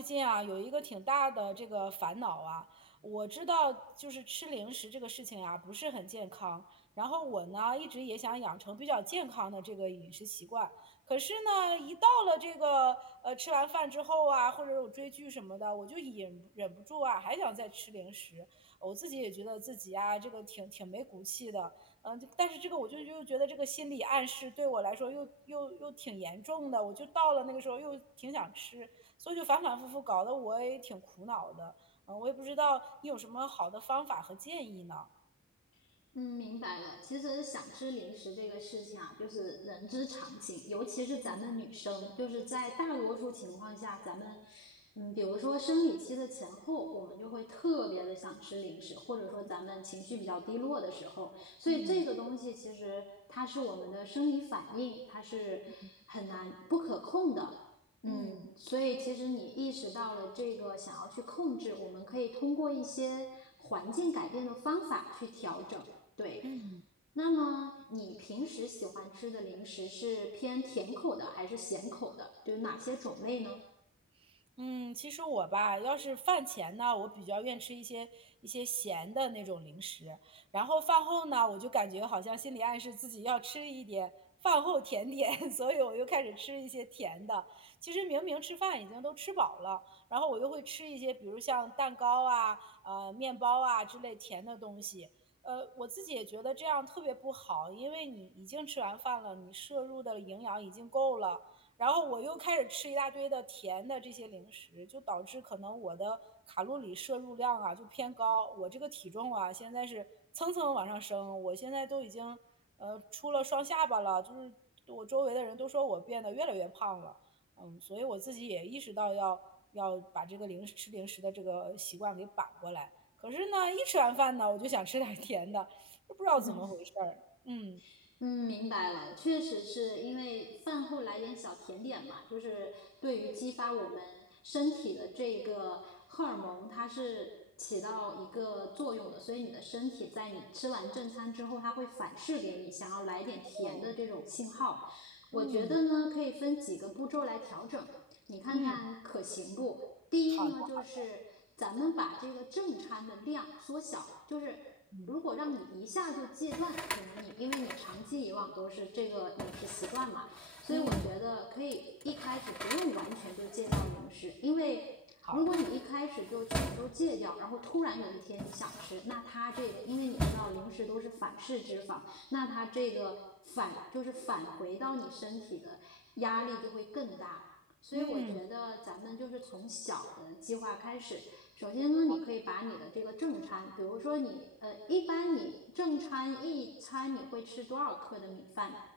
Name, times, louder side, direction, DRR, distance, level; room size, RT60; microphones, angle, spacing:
voice 1, 0.0-6.6 7.0-10.7 11.1-18.4 18.8-21.7 22.0-28.9 29.3-31.7 32.1-35.1 41.3-41.4 51.7-51.9 58.1-58.4 66.4-66.8 74.6-78.1 78.4-84.1 84.4-89.8 90.1-95.1 95.4-101.4 101.8-106.2 106.5-110.0 110.4-112.4 112.8-114.5 114.9-117.1 117.6-119.4 119.7-122.9 123.2-125.7 126.2-127.2 127.4-127.8 143.5-143.8 145.3-145.7 148.5-148.7 150.4-150.5 151.0-151.1 154.9-155.1 160.7-161.1 165.2-165.4 177.9-178.4, right 4 dB, 25° right, 9 dB, 1.0 m, -35 dB
voice 2, 36.1-57.5 58.0-65.8 66.2-66.7 67.2-73.6 126.4-126.6 127.8-137.3 137.6-147.9 148.3-149.8 150.1-154.6 155.1-164.8 165.3-177.4 177.8-188.8, left 1 dB, 75° left, 1 dB, 4.0 m, -38 dB
sound 1, 156.5-158.1 159.4-161.3 161.7-161.8 162.0-164.2 165.3-167.2 167.9-169.2 169.5-170.8, equal, 5° left, 1.8 m, -41 dB
30.0 x 21.5 x 8.4 m, 0.71 s
head